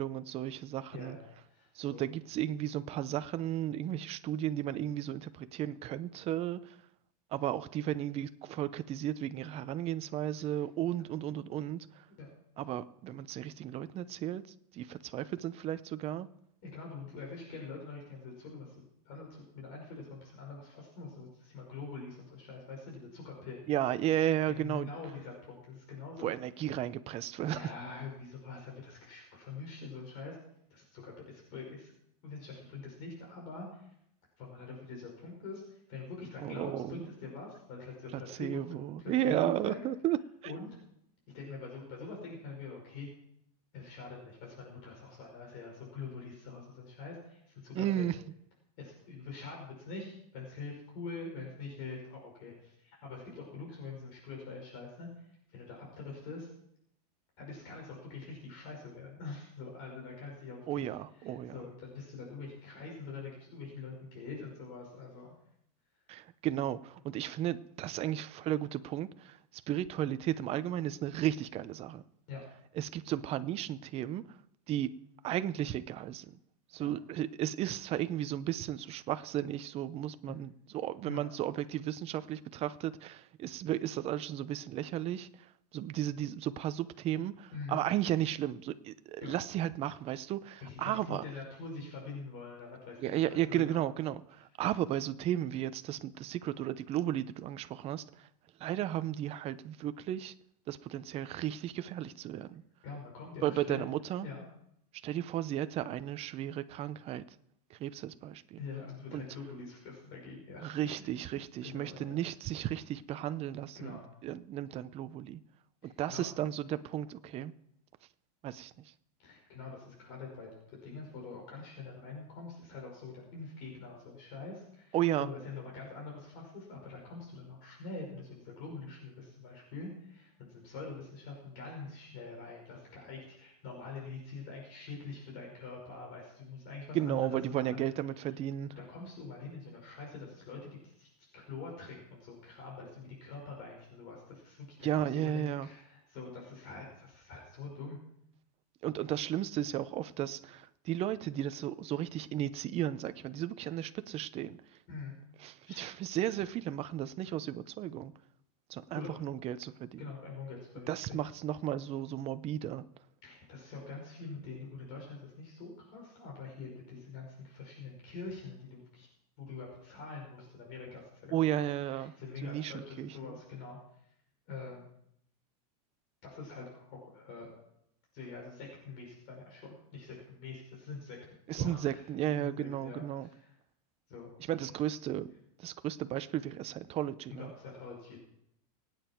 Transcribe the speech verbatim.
und solche Sachen. Ja, So, da so. gibt es irgendwie so ein paar Sachen, irgendwelche Studien, die man irgendwie so interpretieren könnte, aber auch die werden irgendwie voll kritisiert wegen ihrer Herangehensweise und, und, und, und, und. Ja. Aber wenn man es den richtigen Leuten erzählt, die verzweifelt sind vielleicht sogar, Ja, klar, du, du erwischst gerne Leute in der richtigen Situation. Was dann dazu mir da einfällt, ist mal ein bisschen anderes Fasten, was so das Thema Globulis und so Scheiß, weißt du, diese Zuckerpillen. ja, ja, ja, ja, genau, Genau dieser Punkt. Das ist wo genauso, Energie reingepresst wird. ja, irgendwie sowas, da wird das vermischt in so einen Scheiß. Das Zuckerpill ist, ist wissenschaftlich bringt es nicht, aber weil man halt auch wieder dieser Punkt ist, wenn du wirklich dran glaubst, Oh, bringt es dir was, weil es halt so ein Placebo, Placebo. ja. Placebo-Effekt. Und ich denke mir, bei, so, bei sowas denke ich mir wieder, okay, es schadet nicht. Weißt du, meine Mutter ist auch so eine, weißt du, ja, so Globulis zu Hause und so ein Scheiß. Es sind Mm, Zuckerpillen. Es, schaden wird's nicht. Wenn es hilft, cool. Wenn es nicht hilft, auch okay. Aber es gibt auch genug so mit diesem spirituellen Scheiß, ne? Wenn du da abdriftest, dann ist, kann es auch wirklich richtig scheiße werden. So, also dann kann es dich auch Oh wirklich, ja, oh ja. so, dann bist du dann in irgendwelchen Kreisen drin, da gibst du irgendwelchen Leuten Geld und sowas. Also, Genau. Und ich finde, das ist eigentlich voll der gute Punkt. Spiritualität im Allgemeinen ist eine richtig geile Sache. ja, Es gibt so ein paar Nischenthemen, die eigentlich egal sind. So, äh, es ist zwar irgendwie so ein bisschen zu schwachsinnig, so muss man, so, wenn man es so objektiv wissenschaftlich betrachtet, ist, ist das alles schon so ein bisschen lächerlich. So, diese, diese, so ein paar Subthemen, mhm. aber eigentlich ja nicht schlimm. So, äh, lass die halt machen, weißt du? richtig, wenn die mit der Aber Natur sich verbinden wollen, oder was weiß Ja, ich. ja, ja, Also, genau, genau. Aber bei so Themen wie jetzt das mit The Secret oder die Globally, die du angesprochen hast, leider haben die halt wirklich das Potenzial, richtig gefährlich zu werden. ja, man kommt ja Weil bei deiner schnell, Mutter, ja. stell dir vor, sie hätte eine schwere Krankheit, Krebs als Beispiel. Ja, und wird halt Und Globulis fressen dagegen, ja. richtig, richtig, Genau, möchte ja. nicht sich richtig behandeln lassen, Genau. ja, nimmt dann Globuli. Und das ist Genau. dann so der Punkt, okay, weiß ich nicht. Genau, das ist gerade bei, bei Dingen, wo du auch ganz schnell da reinkommst, ist halt auch so wieder Impfgegner und so ein Scheiß. Oh So, ja, was ja nochmal ganz anderes Fass ist, aber da kommst du dann auch schnell, wenn du so in dieser Globuli-Schiene bist zum Beispiel, und diese Pseudowissenschaften ganz schnell rein. Das ist eigentlich, normale Medizin ist eigentlich schädlich für deinen Körper, weißt du, du musst eigentlich was genau, weil anderes die wollen ja machen. Geld damit verdienen. Und da kommst du mal hin in so einer Scheiße, dass es Leute gibt, die sich Chlor trinken und so ein Kram, weil das irgendwie den Körper reinigt und sowas. Das ist wirklich, da Ja, kommst ja, du ja, hin. ja. So, das ist halt, das ist halt so dumm. Und, und das Schlimmste ist ja auch oft, dass die Leute, die das so, so richtig initiieren, sag ich mal, die so wirklich an der Spitze stehen, Mhm. sehr, sehr viele machen das nicht aus Überzeugung, sondern einfach Oder, nur um Geld zu verdienen. genau, einfach um Geld zu verdienen, Das richtig. macht es nochmal so, so morbider. Das ist ja auch ganz viel mit denen, gut, in Deutschland ist das nicht so krass, aber hier mit diesen ganzen verschiedenen Kirchen, die du wirklich, wo du ja bezahlen musst, in Amerika ist das ja Oh ganz ja, krass. ja, ja, Diese die Mega-Churches und Nischenkirchen. sowas, genau. Ähm, Das ist halt auch äh, so, ja, also sektenmäßig dann ja schon. Nicht sektenmäßig, das sind Sekten. Es So, sind Sekten, ja, das ja, sind Sekten, genau, ja. genau. So, Ich meine, das größte, das größte Beispiel wäre Scientology, ne? genau, Scientology.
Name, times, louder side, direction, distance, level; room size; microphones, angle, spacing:
voice 1, 0.0-1.2 1.8-6.6 7.3-11.9 12.6-14.4 14.7-16.3 23.7-24.9 26.2-27.7 36.4-37.1 38.1-40.2 40.4-40.5 47.7-48.1 60.7-61.6 66.1-69.4 69.7-72.0 72.8-74.2 74.7-74.9 75.2-76.3 76.7-85.3 85.7-91.2 93.0-98.0 98.6-100.3 100.7-102.6 103.4-104.3 105.0-107.2 107.7-108.6 109.1-109.2 110.6-115.4 115.8-117.5 118.4-118.7 124.9-125.3 136.9-138.8 144.8-145.7 148.8-154.6 155.4-158.1 158.7-160.0 160.9-162.8 171.3-172.1 172.4-173.4 181.5-183.3 184.5-185.3 185.6-187.5, right 12 dB, 30° right, 0.7 m, -34 dB
voice 2, 0.9-2.0 10.4-10.6 12.2-12.3 16.6-23.6 24.5-26.3 27.5-30.4 30.7-31.9 32.2-33.9 34.4-39.8 40.4-40.8 41.3-43.1 43.7-48.1 48.8-55.3 55.5-56.5 57.4-60.9 61.2-65.3 72.3-72.4 76.8-76.9 80.3-80.4 81.1-81.2 87.5-87.8 89.2-89.4 90.6-93.8 102.8-103.9 104.2-104.4 108.6-110.7 111.0-111.1 111.6-112.2 113.7-114.0 115.8-116.3 119.2-137.8 138.7-148.0 154.9-155.2 155.7-155.9 158.9-159.1 160.0-161.2 163.2-169.1 169.4-173.8 174.5-174.9 176.2-177.5 178.1-181.2 181.5-182.0 182.3-183.5 184.1-184.3 184.6-184.7 187.4-188.2, left 4 dB, 50° left, 5.6 m, -45 dB
23.5 x 9.2 x 4.6 m
supercardioid pair, 135°, 21 cm